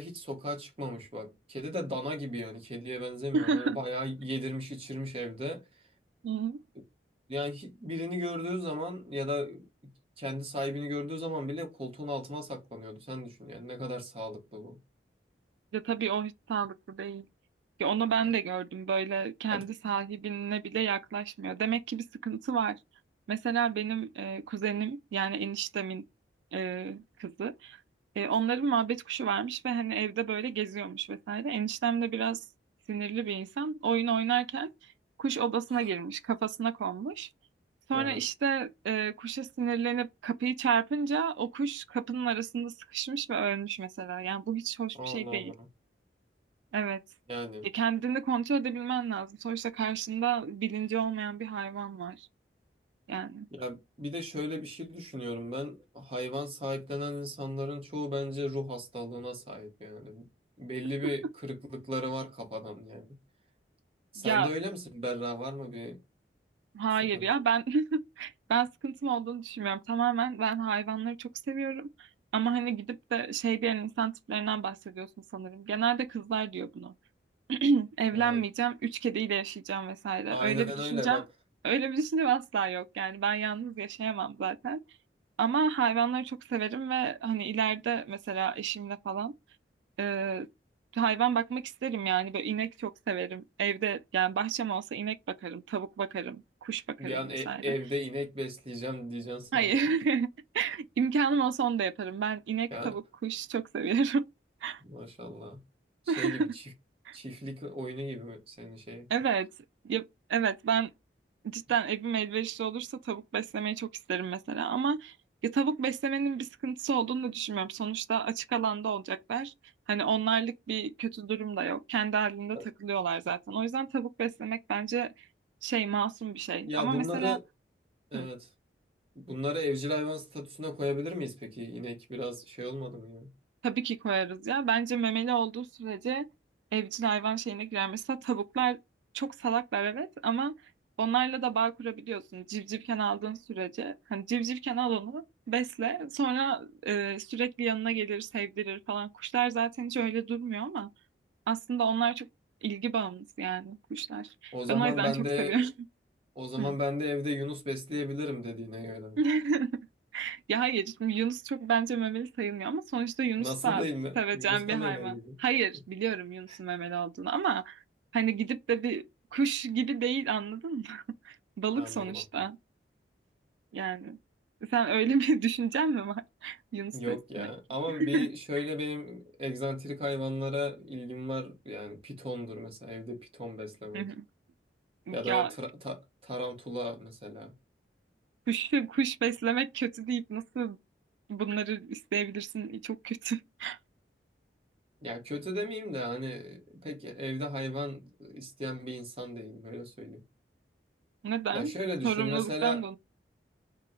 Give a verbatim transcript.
hiç sokağa çıkmamış bak. Kedi de dana gibi yani. Kediye benzemiyor. Böyle bayağı yedirmiş içirmiş evde. Hı hı. Yani hi- birini gördüğü zaman ya da kendi sahibini gördüğü zaman bile koltuğun altına saklanıyordu. Sen düşün yani ne kadar sağlıklı bu. Ya tabii o hiç sağlıklı değil. Ki onu ben de gördüm. Böyle Yani, kendi sahibine bile yaklaşmıyor. Demek ki bir sıkıntı var. Mesela benim e, kuzenim yani eniştemin e, kızı. E, onların muhabbet kuşu varmış ve hani evde böyle geziyormuş vesaire. Eniştem de biraz sinirli bir insan. Oyun oynarken kuş odasına girmiş, kafasına konmuş. Sonra aha. işte e, kuşa sinirlenip kapıyı çarpınca o kuş kapının arasında sıkışmış ve ölmüş mesela. Yani bu hiç hoş bir şey Allah değil. Allah. Evet. Yani E, kendini kontrol edebilmen lazım. Sonuçta karşında bilinci olmayan bir hayvan var. Yani. ya bir de şöyle bir şey düşünüyorum ben. Hayvan sahiplenen insanların çoğu bence ruh hastalığına sahip yani. Belli bir kırıklıkları var kafadan yani. Sen de Ya öyle misin Berra? Var mı bir hayır sıkıntı? ya ben ben sıkıntım olduğunu düşünmüyorum. Tamamen ben hayvanları çok seviyorum. Ama hani gidip de şey diyen insan tiplerinden bahsediyorsun sanırım. Genelde kızlar diyor bunu. Evet. Evlenmeyeceğim, üç kediyle yaşayacağım vesaire. Öyle bir Aynen öyle düşüncem, bak. öyle bir düşüncem asla yok. Yani ben yalnız yaşayamam zaten. Ama hayvanları çok severim ve hani ileride mesela eşimle falan e, hayvan bakmak isterim yani. Böyle inek çok severim. Evde yani bahçem olsa inek bakarım, tavuk bakarım, kuş Bir bakarım an e- vesaire. evde inek besleyeceğim diyeceksin Hayır. sandım. İmkanım olsa onu da yaparım. Ben inek, Ya tavuk, kuş çok seviyorum. maşallah. Şey gibi çift, çiftlik oyunu gibi senin şey. Evet. Ya- evet ben cidden evim elverişli olursa tavuk beslemeyi çok isterim mesela ama ya tavuk beslemenin bir sıkıntısı olduğunu da düşünmüyorum. Sonuçta açık alanda olacaklar. Hani onlarlık bir kötü durum da yok. Kendi halinde takılıyorlar zaten. O yüzden tavuk beslemek bence şey masum bir şey. Ya Ama mesela bunları hı, evet. Bunları evcil hayvan statüsüne koyabilir miyiz peki? İnek biraz şey olmadı mı ya? tabii ki koyarız ya. Bence memeli olduğu sürece evcil hayvan şeyine girer. Mesela tavuklar çok salaklar evet ama onlarla da bağ kurabiliyorsun. Civcivken aldığın sürece. Hani civcivken al onu besle. Sonra e, sürekli yanına gelir, sevdirir falan. Kuşlar zaten hiç öyle durmuyor ama aslında onlar çok ilgi bağımlısı yani kuşlar. O Ben o zaman yüzden ben çok de seviyorum. o Hı. zaman ben de evde Yunus besleyebilirim dediğine göre. Ya hayır, şimdi Yunus çok bence memeli sayılmıyor ama sonuçta Yunus Nasıl da değil mi? Yunus sevecen bir da hayvan. memeliydi. Hayır, biliyorum Yunus'un memeli olduğunu ama hani gidip de bir kuş gibi değil anladın mı? Balık Anladım. sonuçta yani. Sen öyle bir düşüncen mi var Yunus Yok beslemek? ya. Ama bir şöyle benim egzantrik hayvanlara ilgim var. Yani pitondur mesela. Evde piton Hı hı. beslemek. Ya da Ya tra- ta- tarantula mesela. kuş, kuş beslemek kötü deyip nasıl bunları isteyebilirsin? Çok kötü. Ya kötü demeyeyim de hani pek evde hayvan isteyen bir insan değilim. Öyle söyleyeyim. Ya Neden? şöyle düşün Sorumluluktan mesela. dolayı.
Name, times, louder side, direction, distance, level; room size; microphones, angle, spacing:
voice 1, 0.0-5.6 7.3-9.7 10.2-14.8 19.5-19.6 35.7-35.8 37.9-38.2 44.9-45.5 47.3-47.6 53.5-60.3 60.6-63.2 64.1-66.0 67.1-67.3 78.1-78.4 80.3-81.2 97.0-99.9 102.7-102.9 104.8-105.6 106.1-106.6 107.1-109.1 122.5-122.6 126.6-127.4 128.1-128.5 129.2-133.3 154.5-155.5 156.4-159.2 163.4-165.3 171.7-172.4 176.9-184.1 185.1-187.5 195.0-200.2 201.5-202.8, left 1 dB, 30° right, 0.9 m, -36 dB
voice 2, 3.3-3.8 6.2-6.6 15.7-17.3 17.8-22.8 23.3-26.1 26.5-27.8 28.2-32.4 32.9-34.7 35.2-37.3 37.9-45.5 46.7-47.0 47.7-52.3 53.1-53.5 61.0-61.1 64.2-64.5 66.7-71.9 72.3-76.9 77.5-81.2 81.6-84.8 85.4-89.3 90.0-90.5 90.9-97.7 99.5-100.3 100.5-104.2 104.6-104.8 106.1-106.5 107.1-107.2 109.1-109.5 109.8-110.9 111.4-115.1 115.4-119.5 119.9-125.1 125.6-127.4 128.1-128.3 133.6-136.3 136.7-138.8 139.1-140.5 141.0-150.9 151.5-152.3 152.6-155.7 156.6-156.8 159.2-159.8 160.1-163.8 164.2-165.1 165.4-167.8 168.1-169.0 169.3-172.6 173.7-174.2 174.6-177.5 178.0-178.3 183.9-184.3 185.1-185.5 188.5-190.8 191.3-193.8 201.2-201.7 202.0-203.0, right 7 dB, 85° right, 0.3 m, -30 dB
3.8 x 2.1 x 4.3 m
head